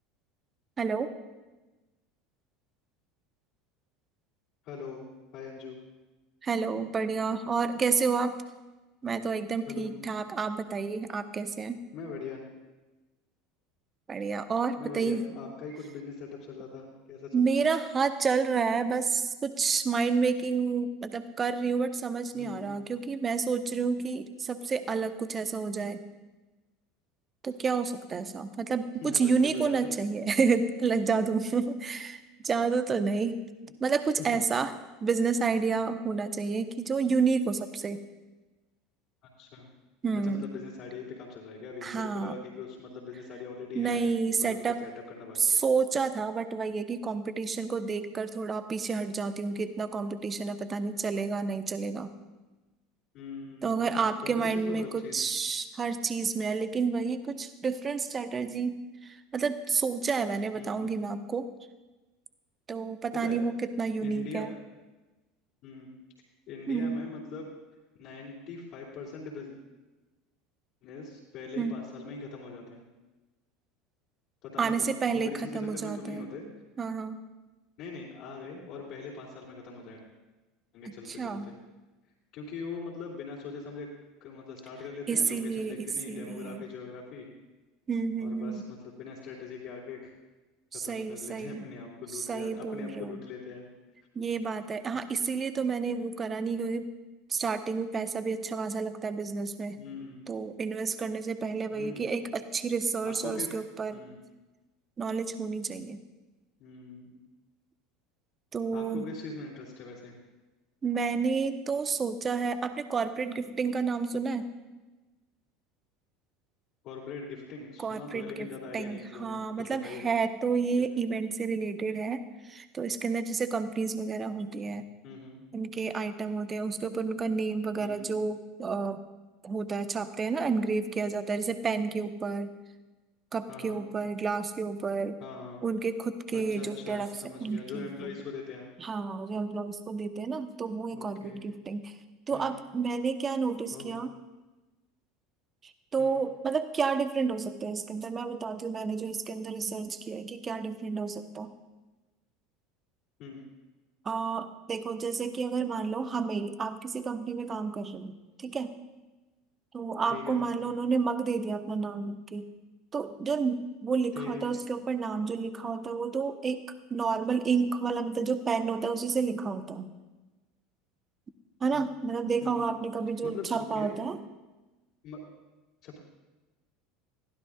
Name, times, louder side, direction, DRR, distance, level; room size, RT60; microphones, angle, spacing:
voice 1, 0.8-1.1 6.4-8.3 9.0-11.8 14.1-15.2 17.3-26.0 27.4-33.4 33.8-34.7 35.0-38.0 40.0-40.5 41.8-42.4 43.7-44.8 45.4-52.1 53.6-61.5 62.7-64.5 66.7-67.0 71.6-71.8 74.6-76.3 76.8-77.2 80.8-81.5 85.1-86.6 87.9-88.6 90.7-91.6 92.1-93.2 94.1-96.9 97.3-99.8 100.3-104.0 105.0-106.0 108.5-109.1 110.8-114.5 117.8-118.5 118.7-124.8 125.5-129.0 129.4-132.5 133.3-135.2 135.6-137.1 137.4-138.2 138.8-141.9 142.3-144.1 145.6-151.5 154.0-158.8 159.7-162.5 162.9-166.6 166.9-169.9 171.6-174.2, right 5 dB, 25° right, 10 dB, 1.1 m, -30 dB
voice 2, 4.6-5.0 5.3-5.8 9.6-9.9 11.9-12.4 14.8-17.4 22.3-22.7 29.0-29.9 39.4-39.7 40.2-44.1 44.4-45.6 53.1-55.3 60.5-60.9 63.1-63.4 64.0-64.5 65.6-65.9 66.5-67.5 68.0-69.6 70.8-72.8 74.4-76.5 77.8-80.0 80.7-81.5 82.3-83.9 84.2-87.3 88.2-90.1 90.8-93.7 99.8-100.3 101.7-102.2 103.0-103.5 103.9-104.2 106.6-107.1 108.7-110.1 116.8-120.0 120.8-120.9 125.0-125.4 127.8-128.1 133.5-133.8 135.2-135.6 136.3-138.7 140.9-141.4 142.3-142.6 143.7-144.0 146.0-146.2 153.2-153.4 160.1-160.8 164.1-164.4 171.7-171.8 172.4-172.6 173.2-173.9 175.0-175.2 175.8-176.0, left 4 dB, 50° left, -5 dB, 3.1 m, -42 dB
21.5 x 15.5 x 2.5 m, 1.1 s
figure-of-eight pair, 70°, 0 cm